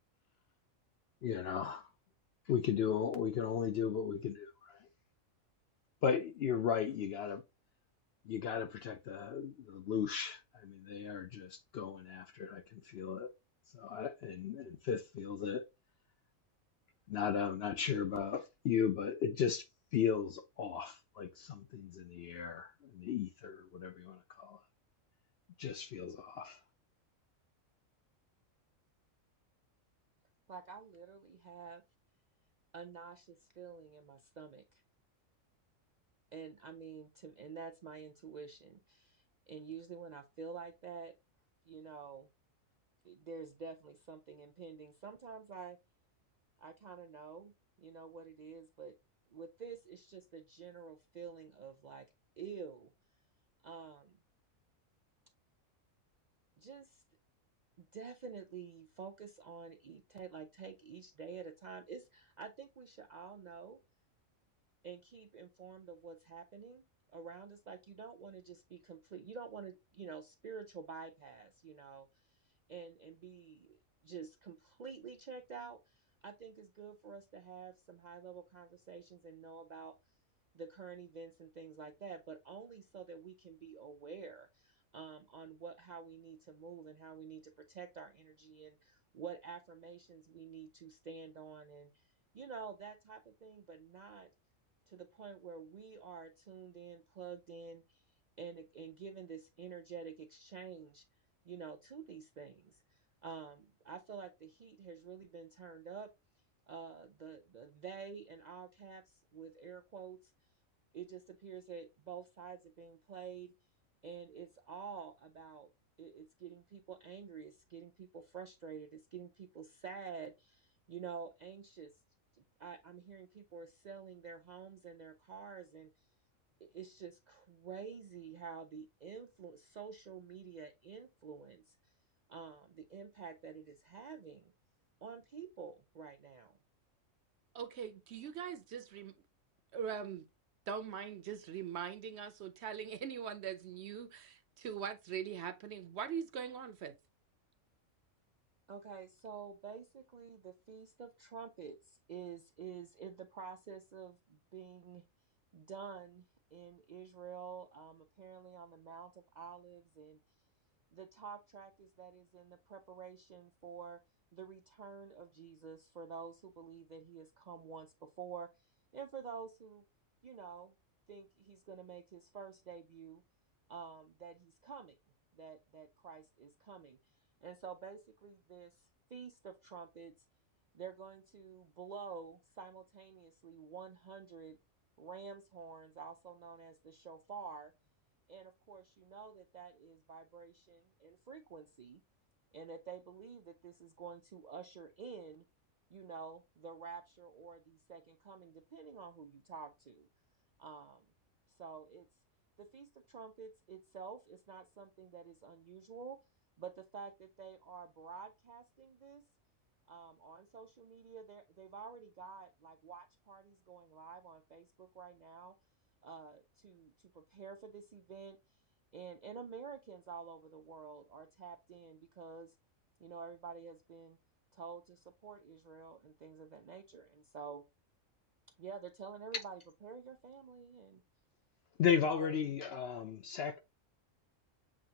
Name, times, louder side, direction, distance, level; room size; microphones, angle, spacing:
voice 1, 1.2-1.9 2.5-4.9 6.0-7.4 8.2-13.3 13.7-15.7 17.1-19.7 19.9-24.6 25.6-26.6 231.8-233.6, left 7 dB, 65° left, 0.7 m, -35 dB
voice 2, 30.5-31.8 32.7-34.8 36.3-41.1 41.7-42.3 43.0-45.8 46.6-48.9 49.3-52.1 52.4-52.9 53.6-54.2 56.6-57.0 57.8-63.8 64.8-66.8 67.1-73.8 74.0-80.0 80.5-94.3 94.9-98.1 98.4-101.0 101.4-106.1 106.7-110.3 110.9-113.5 114.0-115.7 116.0-121.9 122.3-126.1 126.6-131.9 132.3-134.5 135.0-136.6 148.7-155.0 155.5-156.2 156.5-160.2 160.9-164.0 164.3-169.8 170.2-170.7 171.1-173.2 173.7-175.0 175.3-177.0 177.4-180.1 180.7-184.6 185.0-187.7 188.3-192.0 192.5-195.4 195.9-200.1 200.6-201.1 201.5-202.1 202.6-206.2 206.6-209.2 209.9-215.5 216.0-218.4 218.9-222.5 223.0-224.2 224.5-227.6 228.6-231.0 232.1-232.3, right 6 dB, 80° right, 0.4 m, -49 dB
voice 3, 137.5-139.1 139.7-140.3 140.7-146.9, right 8 dB, 65° right, 0.7 m, -42 dB
7.3 x 2.5 x 2.8 m
omnidirectional pair, 1.4 m